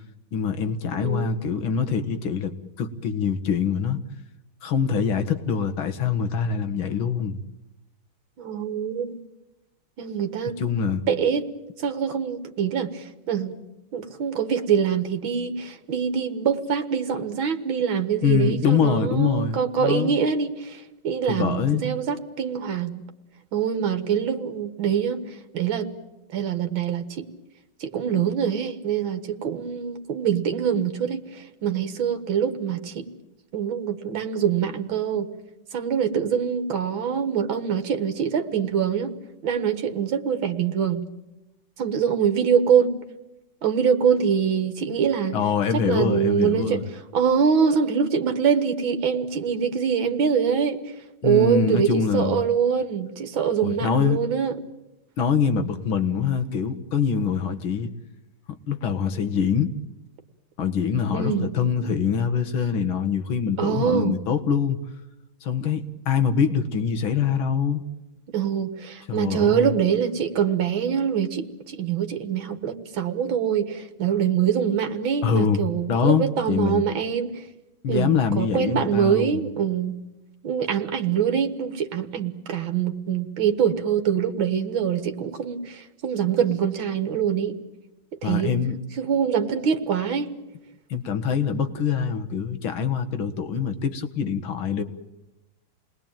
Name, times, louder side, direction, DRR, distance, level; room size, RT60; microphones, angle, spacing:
voice 1, 0.3-4.0 4.6-7.4 10.6-11.0 18.2-20.1 21.3-21.8 45.3-46.9 51.2-52.4 53.6-54.2 55.2-57.9 58.5-59.7 60.6-64.8 65.4-67.8 69.1-69.7 75.2-75.6 75.9-76.8 77.8-79.4 88.2-88.8 90.9-94.8, left 6 dB, 85° left, 9 dB, 2.2 m, -24 dB
voice 2, 1.0-1.4 8.4-9.2 10.0-10.5 11.1-11.4 11.8-13.6 13.9-22.9 23.5-25.9 26.3-27.3 27.8-33.1 33.5-35.3 35.7-39.1 39.4-41.0 41.8-42.9 43.6-45.3 45.7-46.8 47.1-50.8 51.2-54.5 61.1-61.5 63.6-64.2 68.3-77.4 77.9-78.1 78.4-79.9 80.4-87.5 88.1-88.6 89.0-90.3, right 7 dB, 75° right, 8 dB, 2.3 m, -24 dB
28.5 x 20.0 x 9.0 m, 0.97 s
omnidirectional pair, 2.2 m